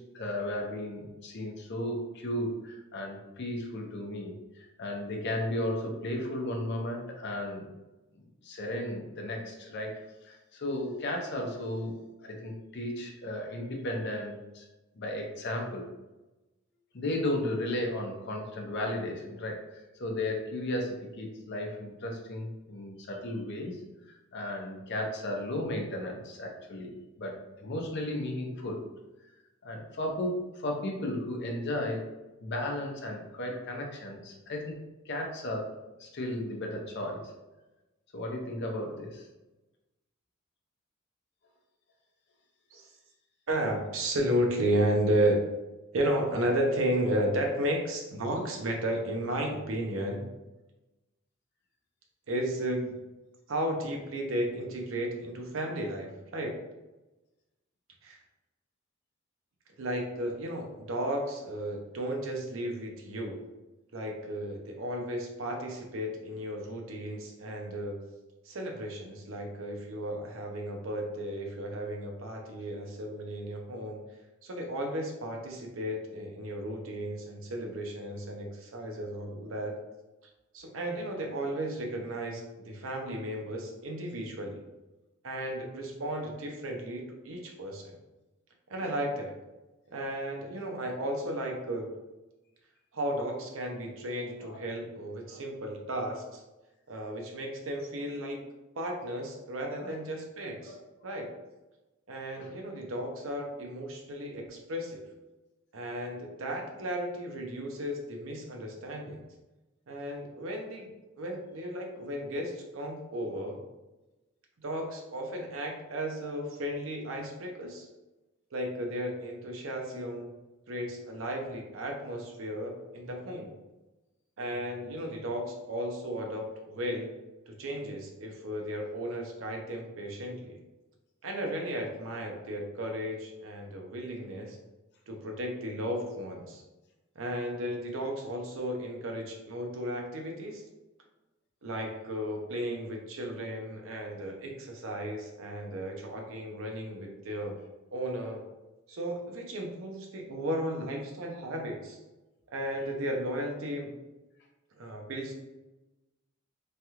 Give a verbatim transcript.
uh, were being seen so cute and peaceful to me, and they can be also playful one moment and serene the next, right? So cats also, I think, teach uh, independence by example. They don't rely on constant validation, right? So their curiosity keeps life interesting in subtle ways, and cats are low maintenance actually, but emotionally meaningful. And for, po- for people who enjoy balance and quiet connections, I think cats are still the better choice. So what do you think about this? Absolutely. And, uh, you know, another thing uh, that makes dogs better, in my opinion, is um, how deeply they integrate into family life, right? Like, uh, you know, dogs uh, don't just live with you, like, uh, they always participate in your routines and uh, celebrations. Like, uh, if you are having a birthday, if you're having a party, a ceremony in your home, so they always participate i- in your routines and celebrations and exercises, all that. So, and you know, they always recognize the family members individually and respond differently to each person. And I like that. And you know, I also like uh, how dogs can be trained to help uh, with simple tasks, uh, which makes them feel like partners rather than just pets, right? And you know, the dogs are emotionally expressive, and that clarity reduces the misunderstandings. And when the when they like when guests come over, dogs often act as uh, friendly icebreakers, like uh, their enthusiasm creates a lively atmosphere in the home. And you know, the dogs also adapt well to changes if uh, their owners guide them patiently. And I really admire their courage and uh, willingness to protect the loved ones. And uh, the dogs also encourage outdoor activities like uh, playing with children and uh, exercise and uh, jogging, running with their owner. So, which improves the overall lifestyle habits, and their loyalty uh, builds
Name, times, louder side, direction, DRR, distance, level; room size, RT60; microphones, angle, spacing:
voice 1, 0.0-7.7 8.4-14.7 14.9-15.9 16.9-23.8 24.1-26.9 27.2-28.8 29.6-32.1 32.4-34.8 35.0-35.7 36.0-37.3 38.1-39.3 94.4-94.6 95.3-95.4 99.7-100.0 100.7-101.1 102.4-102.5, left 1 dB, 55° left, 1 dB, 0.6 m, -35 dB
voice 2, 43.5-45.4 45.9-50.3 52.3-52.9 53.5-56.6 58.0-58.2 59.8-63.4 63.9-68.0 68.4-74.0 74.4-79.8 80.5-84.6 85.2-88.0 88.7-89.3 89.9-91.9 92.9-96.4 96.9-98.4 98.8-100.8 101.0-101.3 102.1-105.0 105.7-109.2 109.9-110.9 111.2-113.6 114.6-117.9 118.5-120.3 120.7-123.5 124.4-127.1 127.5-130.6 131.2-134.6 135.1-136.6 137.2-140.6 141.6-147.5 147.9-148.4 148.9-152.0 152.5-153.9 154.8-155.3, right 1 dB, 70° right, 1 dB, 0.6 m, -34 dB
3.2 x 2.3 x 2.8 m, 1.0 s
head